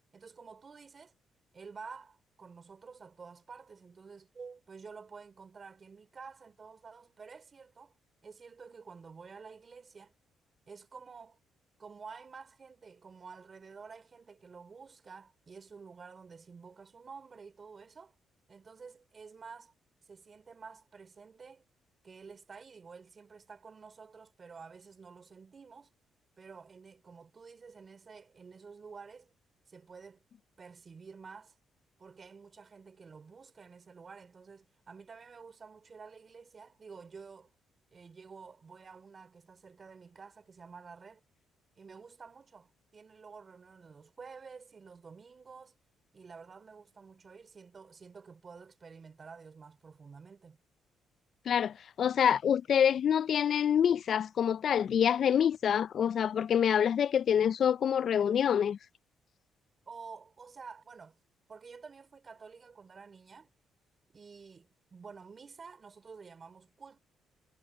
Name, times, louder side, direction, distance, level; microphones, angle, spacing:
voice 1, 0.1-1.1 1.5-7.9 8.2-10.1 10.7-11.4 11.8-18.1 18.5-19.7 20.1-21.6 22.0-25.9 26.4-29.3 29.7-30.2 30.6-31.5 32.0-37.5 37.9-41.2 41.7-45.7 46.1-50.6 59.9-61.2 61.5-63.5 64.1-67.0, right 5 dB, 40° right, 3.4 m, -50 dB
voice 2, 51.5-58.8, left 8 dB, 60° left, 0.4 m, -26 dB
cardioid pair, 90°, 0 cm